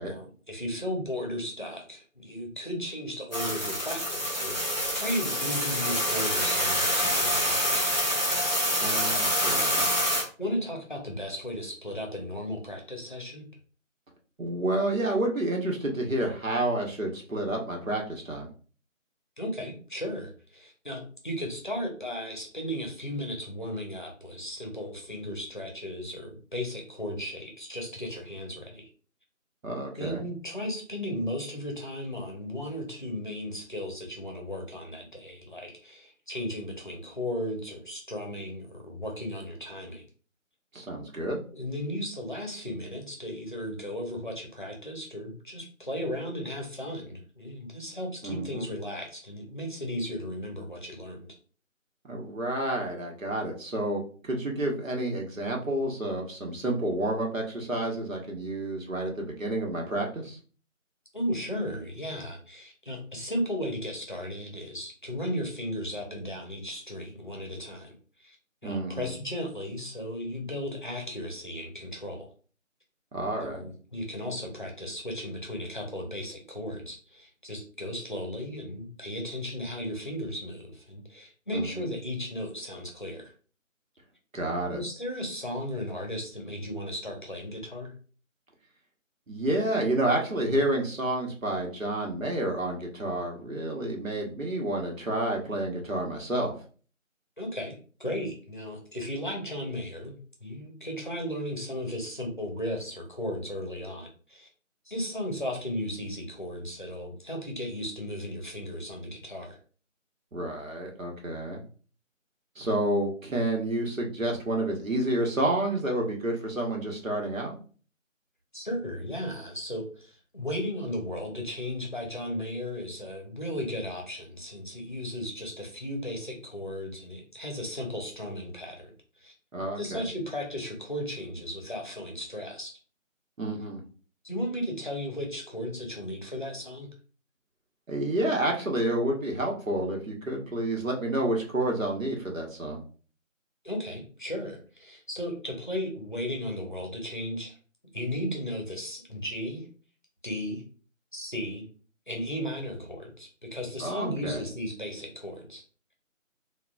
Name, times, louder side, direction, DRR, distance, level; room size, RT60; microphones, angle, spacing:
voice 1, 0.0-8.0 9.7-9.9 10.4-13.4 19.4-28.9 30.0-40.0 41.5-51.3 61.1-67.9 68.2-68.4 68.6-72.3 73.4-83.3 84.7-87.9 97.4-100.1 100.4-104.5 104.9-109.6 118.5-128.9 129.2-129.3 129.8-132.7 134.2-136.9 143.6-147.6 147.9-149.7 150.2-150.6 151.1-151.6 152.1-155.6, equal, 40° left, 0 dB, 0.6 m, -35 dB
sound 1, 3.3-10.2, equal, 35° right, 0.8 m, -26 dB
voice 2, 8.8-9.9 14.4-18.5 29.6-30.2 40.7-41.4 48.2-48.7 52.0-60.4 68.6-69.1 73.1-73.7 81.5-81.9 84.3-84.8 89.3-96.5 110.3-111.6 112.6-117.6 129.5-130.0 133.4-133.8 137.9-142.8 153.8-154.4, right 1 dB, 80° right, 0 dB, 1.1 m, -29 dB
3.1 x 2.3 x 2.2 m, 0.40 s
figure-of-eight pair, 170°, 40 cm